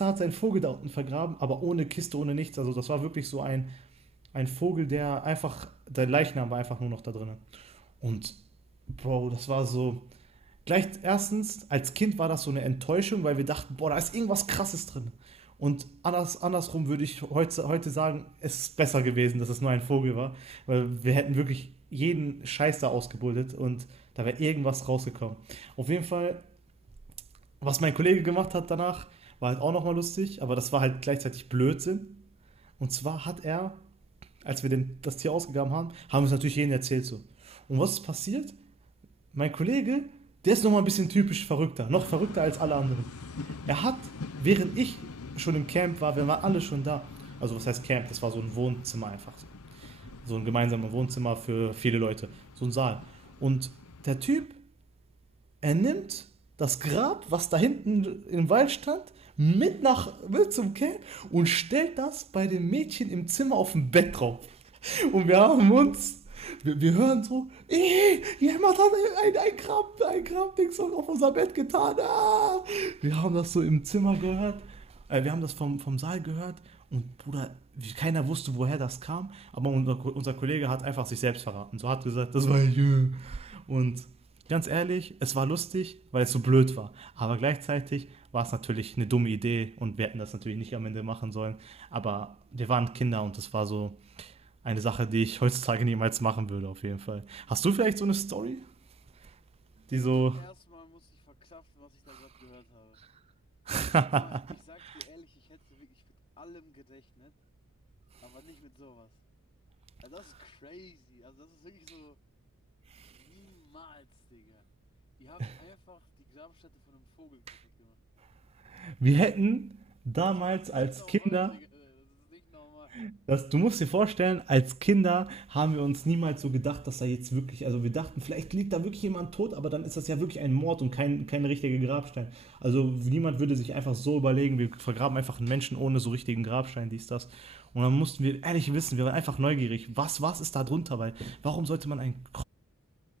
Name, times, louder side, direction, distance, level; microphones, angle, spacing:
voice 1, 0.0-3.8 4.3-7.7 8.0-8.4 8.9-10.1 10.7-23.9 24.2-26.4 27.6-32.2 32.8-33.8 34.4-38.6 39.3-40.2 40.4-43.2 43.4-44.1 44.4-45.1 45.4-47.1 47.4-49.4 49.8-50.0 50.2-53.8 54.0-54.6 55.6-56.3 56.6-64.6 64.8-74.8 75.1-84.1 84.5-94.3 94.6-98.7 99.9-100.4 103.7-104.4 118.7-120.9 121.3-121.5 122.9-142.4, right 4 dB, 25° right, 0.3 m, -28 dB
sound 1, 41.9-54.5, left 3 dB, 85° left, 0.8 m, -43 dB
voice 2, 100.0-103.0 104.1-107.3 108.2-109.2 110.0-112.2 113.1-114.6 114.9-118.0 120.2-123.0 130.9-131.1 137.1-137.3 138.5-139.8, left 2 dB, 25° left, 3.5 m, -55 dB
head